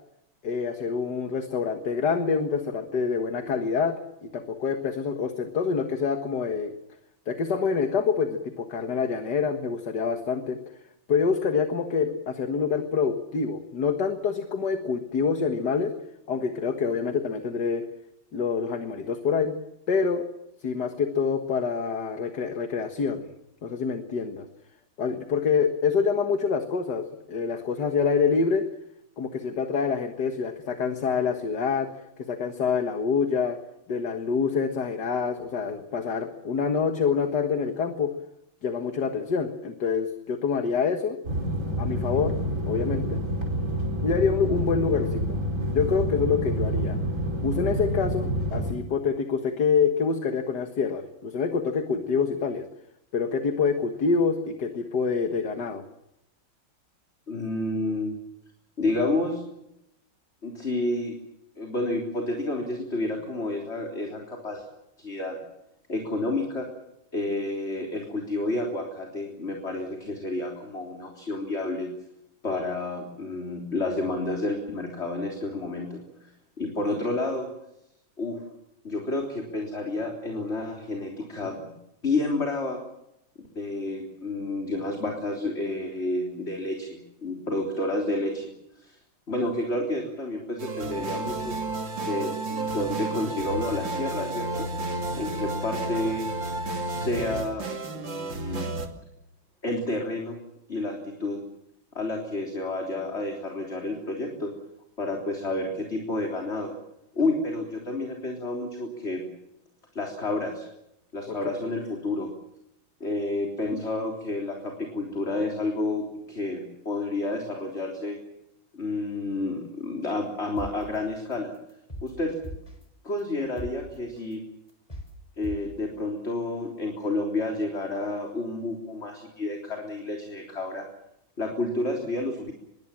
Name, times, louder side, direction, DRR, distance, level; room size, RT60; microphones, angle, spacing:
voice 1, 0.4-6.7 7.3-10.6 11.1-15.9 16.3-17.8 18.3-19.5 19.9-20.2 20.6-23.3 23.6-24.5 25.0-28.7 29.2-31.9 32.2-33.6 33.9-38.1 38.6-41.2 41.8-42.4 42.6-43.2 44.0-45.4 45.7-47.0 47.4-52.7 53.1-55.8 111.3-111.6, left 5 dB, 55° left, 6 dB, 2.1 m, -26 dB
sound 1, 41.2-48.7, equal, 35° right, 5.5 m, -28 dB
voice 2, 57.3-58.2 58.8-59.4 60.4-61.1 61.6-64.6 65.0-65.4 65.9-66.7 67.1-71.9 72.4-77.5 78.2-78.4 78.8-81.7 82.0-82.8 83.4-89.0 89.3-91.6 92.0-94.7 95.1-96.3 96.8-97.6 97.9-98.7 99.6-100.4 100.7-101.4 101.9-104.5 105.0-106.7 107.1-109.3 109.9-110.7 111.1-112.3 113.0-118.2 118.7-121.5 122.0-122.3 123.0-124.4 125.4-130.9 131.4-132.5, left 2 dB, 30° left, 1 dB, 3.9 m, -30 dB
sound 2, 90.6-98.9, right 2 dB, 65° right, 3.4 m, -31 dB
sound 3, 120.6-120.7 121.2-121.3 121.7-122.8 123.2-123.3 123.6-123.7 124.2-124.3 124.7-125.1 125.4-125.6, left 1 dB, 15° left, 5.2 m, -38 dB
25.0 x 22.5 x 7.5 m, 0.82 s
omnidirectional pair, 2.3 m